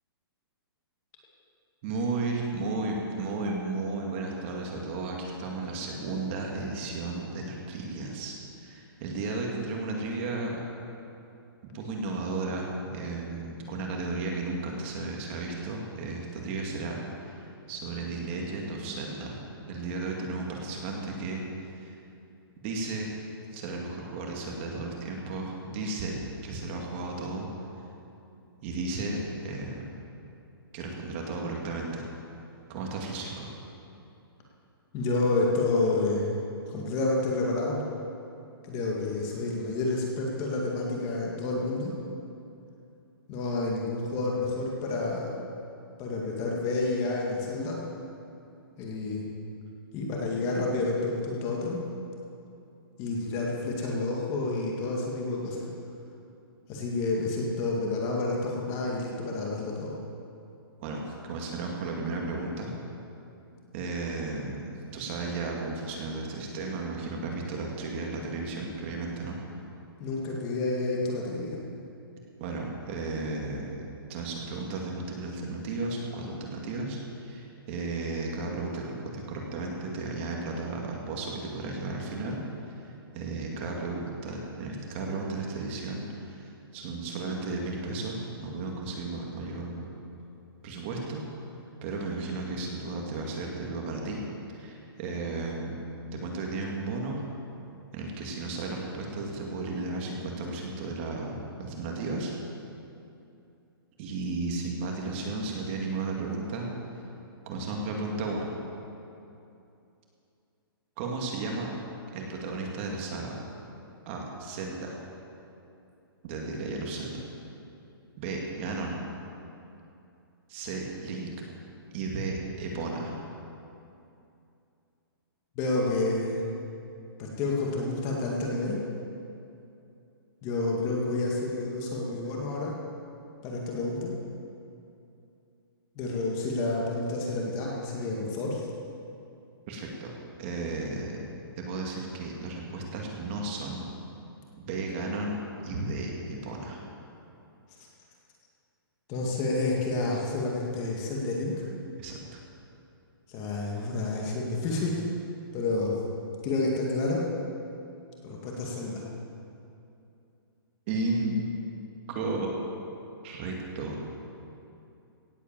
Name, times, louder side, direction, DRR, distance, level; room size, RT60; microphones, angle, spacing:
voice 1, 1.8-10.6 11.6-19.4 19.7-21.4 21.8-22.0 22.6-23.1 23.5-27.5 28.6-29.8 30.7-32.0 32.7-33.5 60.8-61.0 61.3-62.7 63.7-69.4 72.4-73.8 74.1-82.4 82.8-89.9 90.6-91.2 91.8-94.2 94.5-97.2 97.9-102.3 104.0-106.7 107.5-108.5 111.0-111.7 112.1-113.4 114.1-115.0 116.2-117.2 118.2-119.0 120.5-121.3 121.9-123.2 139.7-141.3 141.6-143.8 144.6-146.8 152.0-152.2 160.9-161.4 162.1-162.5 163.2-164.0, right 3 dB, 30° right, 0 dB, 2.1 m, -34 dB
voice 2, 34.9-36.3 36.7-37.9 38.6-41.9 43.3-45.3 46.0-47.8 48.8-49.2 49.9-51.8 53.0-55.7 56.7-60.0 70.0-71.6 125.6-126.4 127.2-128.8 130.4-132.7 133.4-134.1 136.0-138.7 149.1-151.7 153.3-155.0 155.5-156.0 156.4-157.3 158.2-159.0, left 2 dB, 25° left, -2 dB, 2.0 m, -29 dB
17.0 x 8.3 x 7.4 m, 2.7 s
hypercardioid pair, 165°, 13 cm